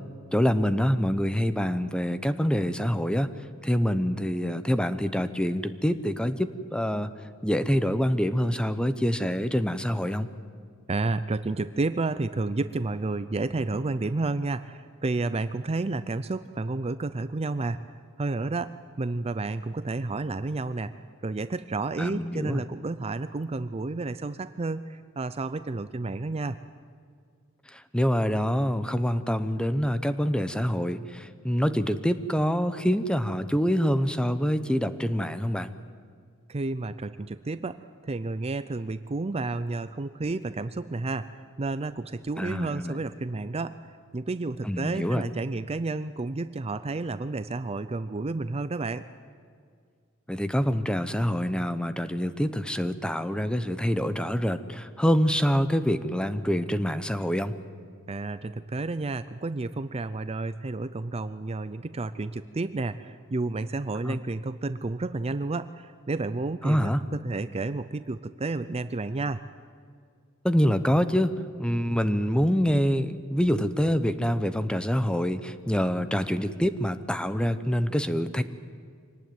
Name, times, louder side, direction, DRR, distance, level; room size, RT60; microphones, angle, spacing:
voice 1, 0.3-3.3 3.6-7.1 7.4-10.3 22.0-22.6 27.9-35.7 42.4-43.0 44.6-45.3 50.3-57.5 64.0-64.2 66.6-67.0 70.4-71.3 71.6-78.4, equal, 5° left, 11 dB, 0.8 m, -26 dB
voice 2, 10.9-17.8 18.2-20.9 21.2-26.6 36.5-43.8 44.1-49.0 58.1-69.4, right 3 dB, 30° right, 12 dB, 0.5 m, -31 dB
24.5 x 18.5 x 9.4 m, 2.1 s
head